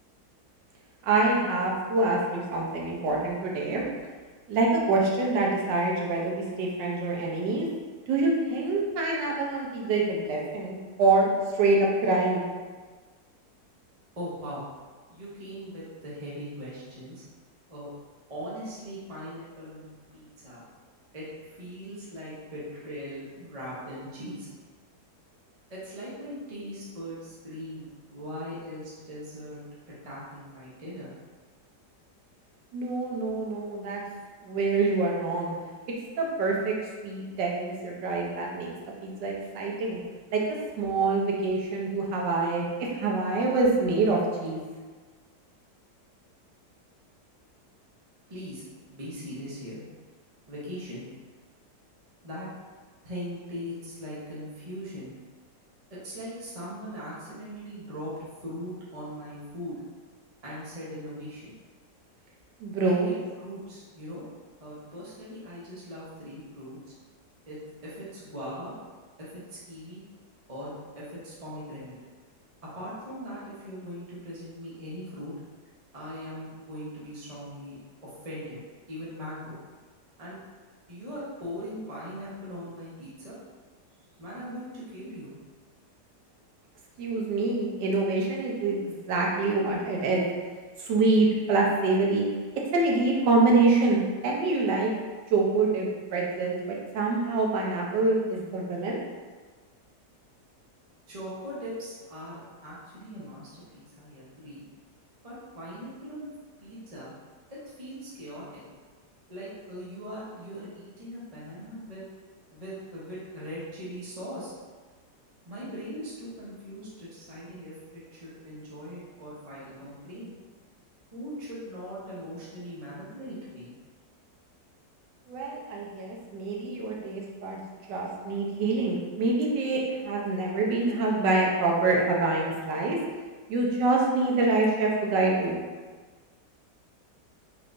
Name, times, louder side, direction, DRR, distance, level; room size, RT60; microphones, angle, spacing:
voice 1, 1.0-3.8 4.5-7.7 8.1-11.3 11.6-12.4 32.7-34.0 34.4-35.5 36.2-36.7 37.0-38.7 39.0-40.0 40.3-40.4 40.8-44.6 62.6-63.1 87.0-90.2 90.8-92.2 92.7-94.9 95.3-99.0 125.3-127.6 127.9-133.0 133.5-135.6, right 3 dB, 85° right, -2 dB, 1.4 m, -26 dB
voice 2, 14.2-14.7 15.1-17.2 17.7-17.9 18.3-20.6 21.1-24.5 25.7-29.6 30.0-31.1 48.3-49.8 50.5-51.1 52.2-52.5 53.0-55.1 55.9-59.8 60.4-61.5 62.8-64.2 64.6-66.8 67.5-67.6 67.8-68.8 69.2-70.0 70.5-71.9 72.6-75.3 75.9-77.8 78.0-78.6 78.9-79.6 80.2-80.4 80.9-83.4 84.2-85.3 101.1-104.6 105.2-106.3 106.6-107.1 107.5-108.6 109.3-112.1 112.5-114.5 115.4-120.3 121.1-123.7, equal, 30° right, -8 dB, 0.7 m, -40 dB
4.4 x 3.6 x 2.5 m, 1.4 s
omnidirectional pair, 1.9 m